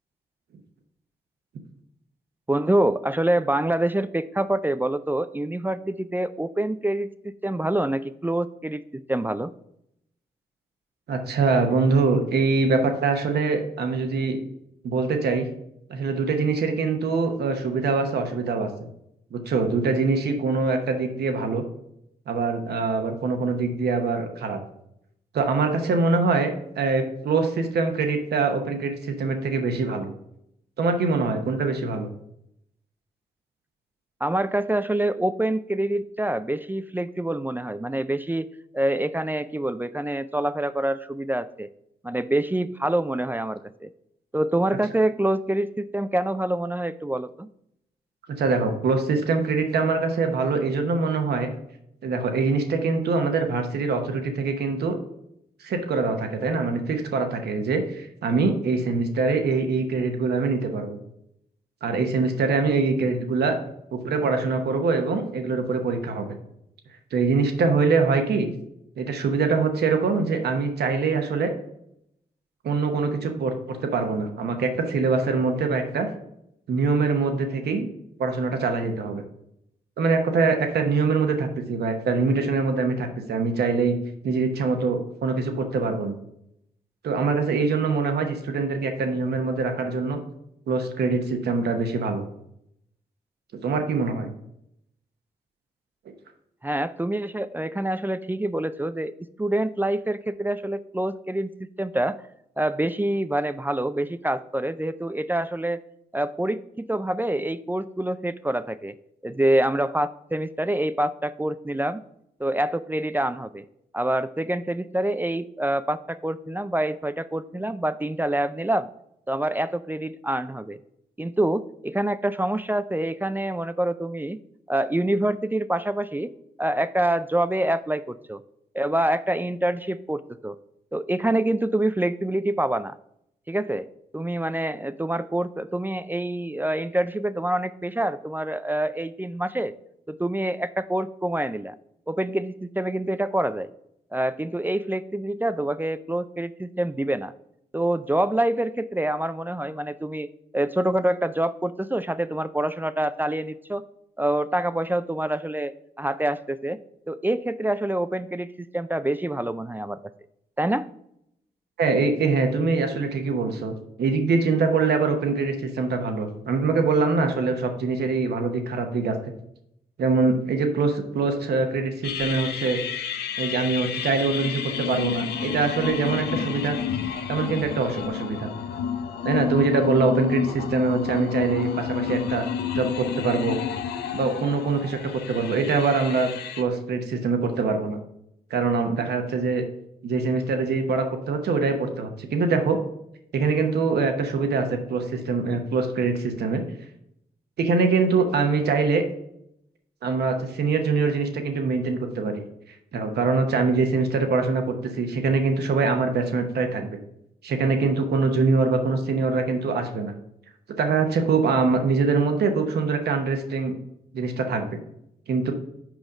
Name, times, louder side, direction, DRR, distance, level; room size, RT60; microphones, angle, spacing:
voice 1, 2.5-9.5 34.2-38.5 38.7-41.7 42.0-43.9 44.3-47.5 96.6-99.1 99.4-102.2 102.6-105.8 106.1-108.9 109.2-112.0 112.4-113.6 113.9-118.9 119.3-120.8 121.2-124.4 124.7-126.3 126.6-128.4 128.7-130.6 130.9-132.9 133.5-133.9 134.1-139.7 140.1-141.7 142.1-143.7 144.1-147.3 147.7-150.3 150.5-153.8 154.2-156.8 157.1-160.0 160.6-160.9, right 1 dB, 10° right, 13 dB, 0.4 m, -26 dB
voice 2, 11.1-14.4 14.8-15.5 15.9-18.9 19.3-21.6 22.3-24.6 25.3-30.1 30.8-32.1 48.4-51.5 52.0-55.0 55.6-61.0 61.8-63.6 63.9-66.3 67.1-68.5 69.0-71.5 72.6-76.1 76.7-77.9 78.2-79.2 80.0-84.0 84.2-86.2 87.0-90.2 90.7-92.2 93.6-94.3 161.8-169.1 170.0-172.8 173.4-176.7 177.3-178.5 179.2-182.4 182.7-183.6 184.1-186.3 186.6-188.0 188.5-189.6 190.0-192.8 193.3-196.6 197.6-199.0 200.0-202.4 202.9-207.0 207.4-210.1 210.8-213.7 214.1-214.8 215.3-215.5, right 4 dB, 85° right, 5 dB, 0.9 m, -24 dB
sound 1, 172.0-186.6, left 7 dB, 85° left, 0.5 m, -30 dB
6.1 x 5.1 x 4.9 m, 0.76 s
cardioid pair, 55°, 16 cm